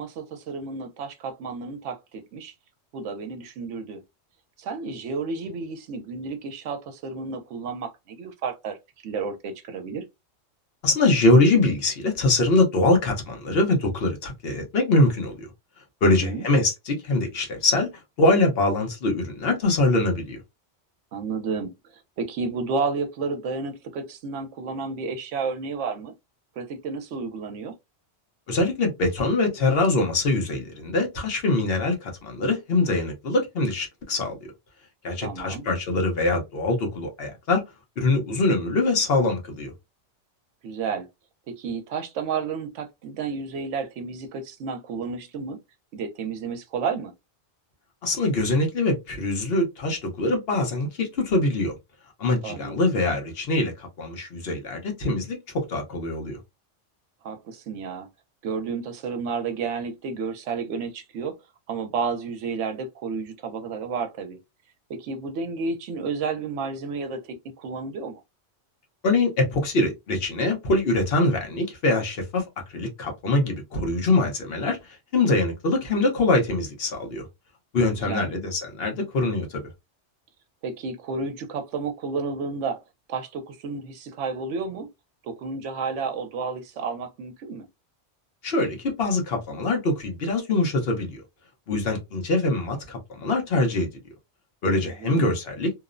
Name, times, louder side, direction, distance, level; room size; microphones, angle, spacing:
voice 1, 0.0-2.5 2.9-4.0 4.6-8.8 9.0-10.0 16.0-16.4 21.1-26.1 26.6-27.7 35.2-35.6 40.6-41.1 41.5-45.6 45.9-47.1 52.4-52.7 57.2-58.1 58.4-61.4 61.7-64.4 64.9-68.2 78.0-78.3 80.6-82.8 83.1-84.9 85.2-87.7 94.8-95.3, right 5 dB, 85° right, 0.9 m, -31 dB
voice 2, 10.8-15.5 16.0-17.9 18.2-20.4 28.5-34.4 35.0-37.6 38.0-39.7 48.0-51.8 52.2-55.4 55.7-56.4 69.0-72.4 72.7-77.2 77.7-79.6 88.4-91.2 91.7-93.9 94.6-95.7, left 2 dB, 60° left, 1.0 m, -23 dB
2.9 x 2.0 x 2.4 m
omnidirectional pair, 1.2 m